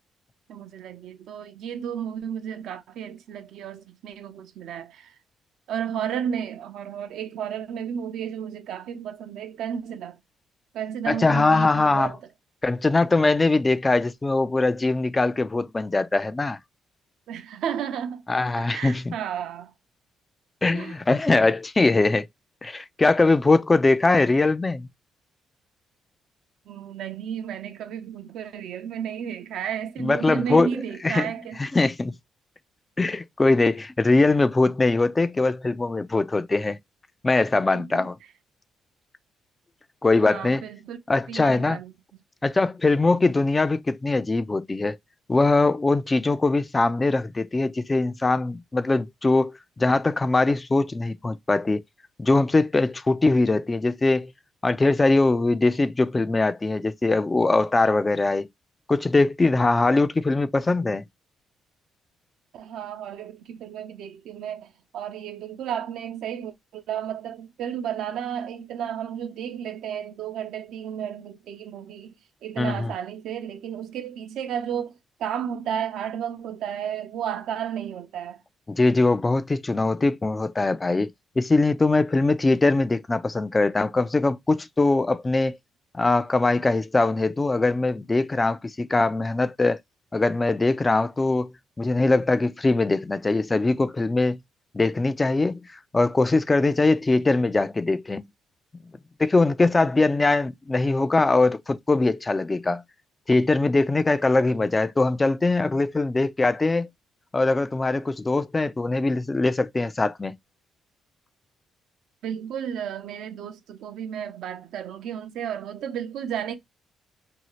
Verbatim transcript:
तो मुझे लगी, तो ये दो मूवी मुझे काफी अच्छी लगी और सीखने को कुछ मिला है। और हॉरर में, और, और एक हॉरर में भी मूवी है जो मुझे काफी पसंद है, कंचना। कंचना अच्छा, मूवी हाँ भी हाँ हाँ हाँ। बहुत। कंचना तो मैंने भी देखा है, जिसमें वो पूरा जीव निकाल के भूत बन जाता है ना। हाँ हाँ। हाँ। अच्छी है। क्या कभी भूत को देखा है रियल में? नहीं, मैंने कभी भूत को रियल में नहीं देखा है, ऐसे मूवी मतलब में भूत ही देखा है कि। कोई नहीं, रियल में भूत नहीं होते, केवल फिल्मों में भूत होते हैं। मैं ऐसा मानता हूँ। कोई बात हाँ नहीं। बिल्कुल, अच्छा है ना। रियल। अच्छा, फिल्मों की दुनिया भी कितनी अजीब होती है। वह उन चीजों को भी सामने रख देती है जिसे इंसान, मतलब जो, जहां तक हमारी सोच नहीं पहुंच पाती, जो हमसे प- छूटी हुई रहती है। जैसे अ, ढेर सारी वो विदेशी जो फिल्में आती हैं, जैसे अब वो अवतार वगैरह आई। कुछ देखती, हाँ, हॉलीवुड की फिल्में पसंद है। हाँ, हॉलीवुड की फिल्में भी देखती हूँ मैं। और ये बिल्कुल आपने एक सही बोला, मतलब फिल्म बनाना इतना, हम जो देख लेते हैं दो घंटे तीन मिनट घंटे की मूवी इतना हम्म आसानी से, लेकिन उसके पीछे का जो काम होता है, हार्ड वर्क होता है, वो आसान नहीं होता है। जी जी, वो बहुत ही चुनौतीपूर्ण होता है भाई। इसीलिए तो मैं फिल्में थिएटर में देखना पसंद करता हूँ। कम से कम कुछ तो अपने आ, कमाई का हिस्सा उन्हें दूं। अगर मैं देख रहा हूँ किसी का मेहनत, अगर मैं देख रहा हूँ, तो मुझे नहीं लगता कि फ्री में देखना चाहिए। सभी को फिल्में देखनी चाहिए और कोशिश करनी चाहिए थिएटर में जाके देखें। देखिए, उनके साथ भी अन्याय नहीं होगा और खुद को भी अच्छा लगेगा। थिएटर में देखने का एक अलग ही मजा है। तो हम चलते हैं, अगली फिल्म देख के आते हैं। और अगर तुम्हारे कुछ दोस्त हैं तो उन्हें भी ले ले सकते हैं साथ में। बिल्कुल, अ, मेरे दोस्त को भी मैं बात करूंगी उनसे, और वो तो बिल्कुल जाने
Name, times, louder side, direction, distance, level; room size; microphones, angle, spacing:
voice 1, 0.5-5.2 5.7-10.2 10.7-12.2 17.3-18.2 18.6-19.7 20.7-21.0 26.7-31.6 37.7-38.1 40.2-41.0 41.3-41.9 62.5-72.2 72.4-78.4 112.2-116.6, right 9 dB, 80° right, 0.6 m, -33 dB
voice 2, 11.1-12.1 12.6-16.6 18.3-19.1 20.6-22.3 22.6-24.9 30.0-30.7 31.0-31.3 31.6-32.1 33.0-36.8 37.2-38.2 40.0-40.6 41.1-41.8 42.4-45.0 45.3-51.8 52.2-54.3 54.6-58.5 58.9-61.1 72.6-72.9 78.7-81.1 81.4-85.6 85.9-89.8 90.1-91.5 91.8-94.4 94.7-95.6 95.9-98.3 99.2-102.8 103.3-106.9 107.3-110.4, left 3 dB, 20° left, 0.4 m, -22 dB
2.7 x 2.3 x 2.9 m
cardioid pair, 90°, 0 cm